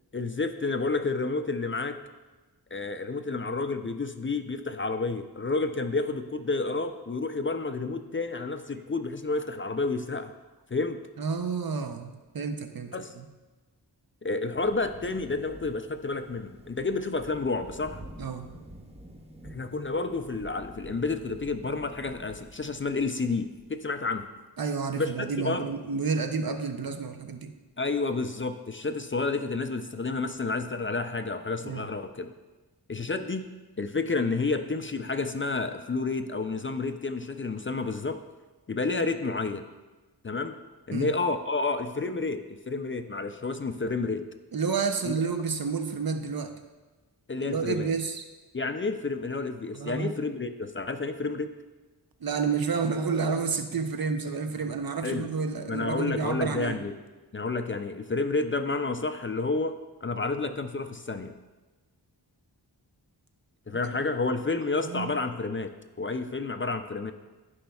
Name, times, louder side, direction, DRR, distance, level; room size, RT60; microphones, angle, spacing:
voice 1, 0.1-2.0 2.7-10.3 10.7-11.0 12.9-13.1 14.2-18.0 19.5-24.3 25.0-25.1 25.4-25.7 27.8-32.3 32.9-33.4 33.8-38.2 38.7-39.6 40.2-40.6 40.9-44.2 47.3-47.9 48.5-51.5 55.0-55.3 55.7-56.9 57.3-59.7 60.0-61.3 63.7-65.7 66.0-67.1, left 3 dB, 30° left, 8 dB, 0.5 m, -30 dB
voice 2, 11.2-13.2 18.2-18.5 24.6-27.5 31.6-31.9 40.9-41.1 44.5-46.5 47.4-48.2 49.7-50.2 52.2-56.8 63.7-63.8 64.8-65.1, right 5 dB, 55° right, 7 dB, 0.8 m, -30 dB
Thunder, 14.5-24.2, right 1 dB, 15° right, 0.9 m, -48 dB
14.5 x 5.2 x 2.3 m, 1.2 s
cardioid pair, 50°, 42 cm